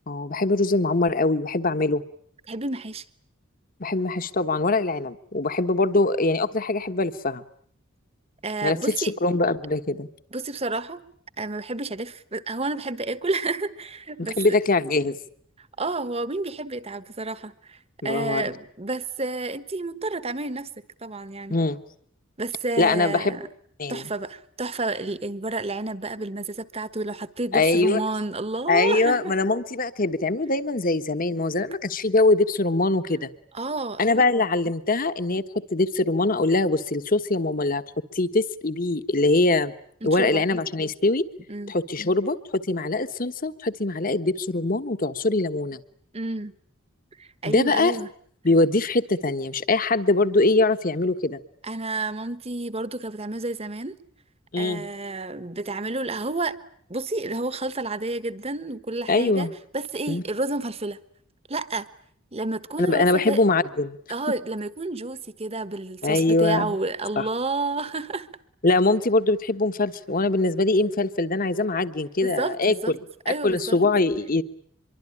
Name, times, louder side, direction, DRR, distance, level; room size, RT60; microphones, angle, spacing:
voice 1, 0.1-2.0 3.8-7.4 8.6-8.8 9.2-10.1 14.4-15.2 18.0-18.5 21.5-21.8 22.8-23.4 23.8-24.1 27.5-28.0 28.7-33.3 34.0-35.4 35.7-37.8 38.1-39.7 40.0-41.3 41.7-45.8 47.4-48.0 48.4-51.4 54.5-54.9 59.1-59.5 60.1-60.2 62.8-64.0 66.0-66.8 67.2-67.3 68.6-72.7 73.4-74.4, left 2 dB, 40° left, 12 dB, 1.3 m, -22 dB
voice 2, 2.5-3.0 8.4-9.1 10.3-11.0 11.4-14.6 15.6-17.8 18.0-20.7 21.0-21.6 22.4-23.5 23.9-29.3 33.5-34.0 40.0-40.4 41.5-41.7 46.1-46.5 47.2-48.1 51.6-54.0 54.6-56.6 56.9-59.5 59.7-61.0 61.5-61.9 62.3-63.4 64.1-68.3 72.2-73.0 73.3-73.8, right 2 dB, 30° right, 14 dB, 1.3 m, -30 dB
25.5 x 23.5 x 10.0 m, 0.62 s
head